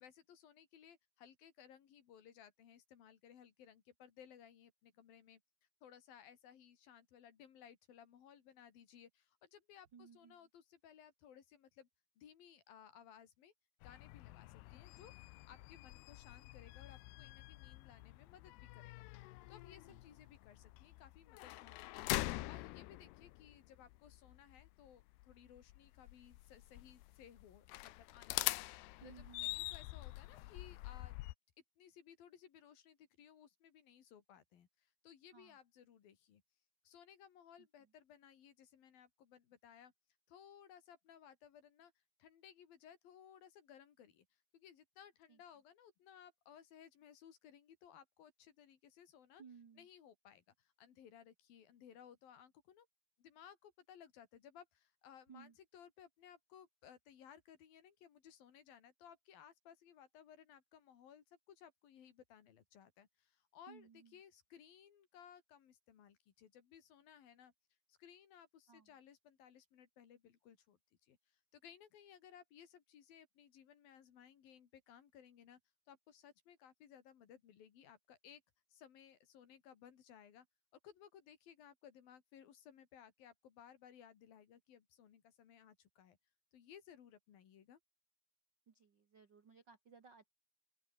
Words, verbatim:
वैसे तो सोने के लिए हल्के क रंग ही बोले जाते हैं, इस्तेमाल करें, हल्के रंग के पर्दे लगाइए अपने कमरे में, थोड़ा-सा ऐसा ही शांत वाला डिम लाइट्स वाला माहौल बना दीजिए। और जब भी आपको सोना हो हुँ। तो उससे पहले आप थोड़े-से मतलब धीमी अ, आवाज़ में गाने भी लगा सकती हैं, जो आपके मन को शांत करेगा और आपको कहीं न कहीं नींद लाने में मदद भी करेगा। तो आप ये सब चीज़ें भी कर सकती हैं, काफ़ी मदद मिलेगी। और ये भी देखिए कि जब आपको सोना है तो थोड़ी रोशनी का भी स सही से हो मतलब आना-जाना। मतलब जब कइयों को ऐसा होता है ना कि अ, इतनी सी भी थोड़ी-सी भी रोशनी दिख रही हो, वो उसमें भी नहीं सो पाते हैं। तो ये भी हाँ। आप ज़रूर देखिए। सोने का माहौल हुँ। बेहतर बनाइए, जैसे मैंने आपको बत बताया, थोड़ा-सा अपना वातावरण ना ठंडे की बजाय थोड़ा-सा गर्म करिए, क्योंकि जितना ठीक ठंडा है। होगा ना उतना आप असहज महसूस करेंगी, तो आपको अच्छे तरीके से सोना हुँ। नहीं हो पाएगा। अंधेरा रखिए, अंधेरा हो तो आँखों को ना दिमाग को पता लग जाता है, जब आप अ, हुँ। मानसिक तौर पे अपने आप को अ, तैयार कर रही हैं ना कि अब मुझे सोने जाना है, तो आपके आस-पास के वातावरण, आपका माहौल, सब कुछ आपको यही बताने लग जाता है। और हुँ। देखिए स्क्रीन का कम इस्तेमाल कीजिए, जब भी सोना है ना, स्क्रीन आप उससे हाँ। चालीस पैंतालीस मिनट पहले बिल्कुल छोड़ दीजिए। तो कहीं न कहीं अगर आप ये सब चीज़ें अपने जीवन में आज़माएँगे, इन पे काम करेंगे ना, तो आपको सच में काफ़ी ज़्यादा मदद मिलेगी। आपका एक समय सोने का बंध जाएगा और खुद ब खुद देखिएगा आपका दिमाग फिर उस समय पे आके आपको बार-बार याद दिलाएगा कि अब सोने का समय आ चुका है। तो ये ज़रूर अपनाइएगा। जी, ज़रूर मुझे काफ़ी ज़्यादा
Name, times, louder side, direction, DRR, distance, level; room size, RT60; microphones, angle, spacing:
voice 1, 0.0-5.4 5.8-11.9 12.2-13.5 13.8-15.1 15.5-19.1 19.5-22.1 22.5-31.2 31.8-36.4 36.8-39.9 40.3-41.9 42.2-49.4 49.8-52.9 53.2-67.5 67.9-75.6 75.9-78.4 78.7-80.5 80.8-86.2 86.5-87.8, left 9 dB, 60° left, 3.9 m, -61 dB
voice 2, 9.9-10.5 19.9-20.1 29.0-29.6 35.3-35.6 37.6-37.9 45.3-45.4 49.4-49.9 55.3-55.6 63.7-64.2 68.7-68.9 88.7-90.3, right 6 dB, 75° right, 1.0 m, -60 dB
sound 1, 13.8-31.3, left 20 dB, 80° left, 2.7 m, -45 dB
open air
omnidirectional pair, 4.9 m